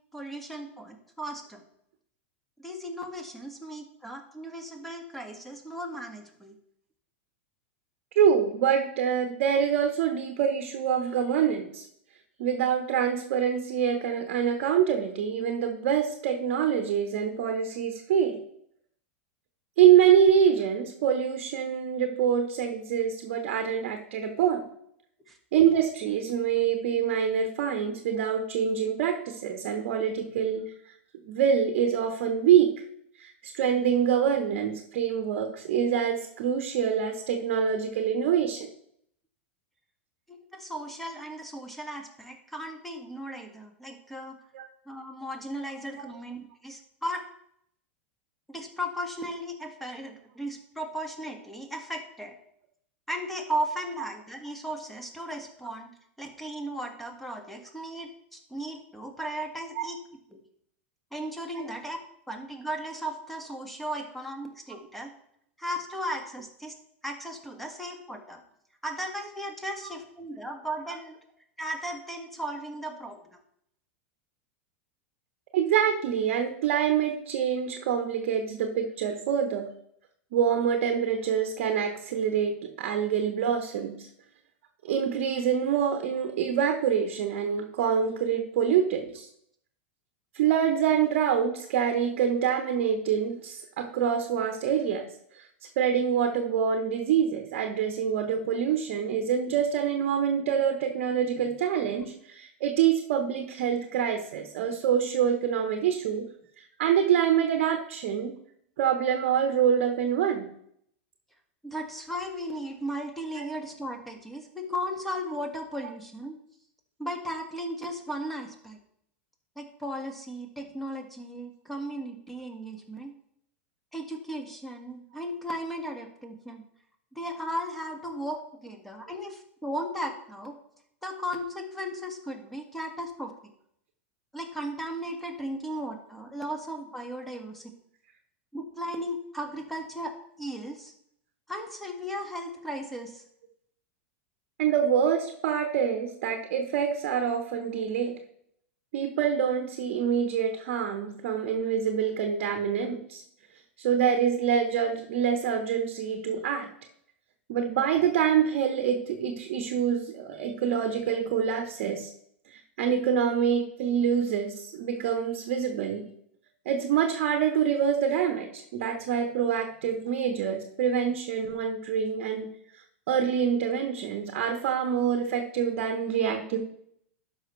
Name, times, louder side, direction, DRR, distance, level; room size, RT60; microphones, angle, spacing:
voice 1, 0.1-1.6 2.6-6.5 40.3-44.4 44.9-47.2 48.5-52.4 53.1-55.9 56.2-60.0 60.3-60.4 61.1-62.0 62.3-65.1 65.6-66.7 67.0-68.4 68.8-71.2 71.6-73.4 111.6-116.4 117.0-118.8 119.5-123.1 123.9-126.6 127.1-130.6 131.0-133.3 134.3-137.7 138.5-140.9 141.5-143.2, equal, ahead, 3 dB, 1.7 m, -36 dB
voice 2, 8.2-11.9 12.4-18.4 19.8-24.7 25.5-30.7 31.2-32.8 33.2-38.7 44.5-44.6 59.8-59.9 75.5-79.7 80.3-84.1 84.8-89.3 90.3-95.1 95.4-95.5 95.8-106.3 106.6-108.3 108.8-110.5 113.4-113.5 144.6-148.2 148.9-153.2 153.8-156.7 157.5-162.1 162.5-166.0 166.7-172.5 173.1-176.6, right 8 dB, 65° right, 6 dB, 0.9 m, -26 dB
12.5 x 5.5 x 3.2 m, 0.70 s
hypercardioid pair, 95°, 7 cm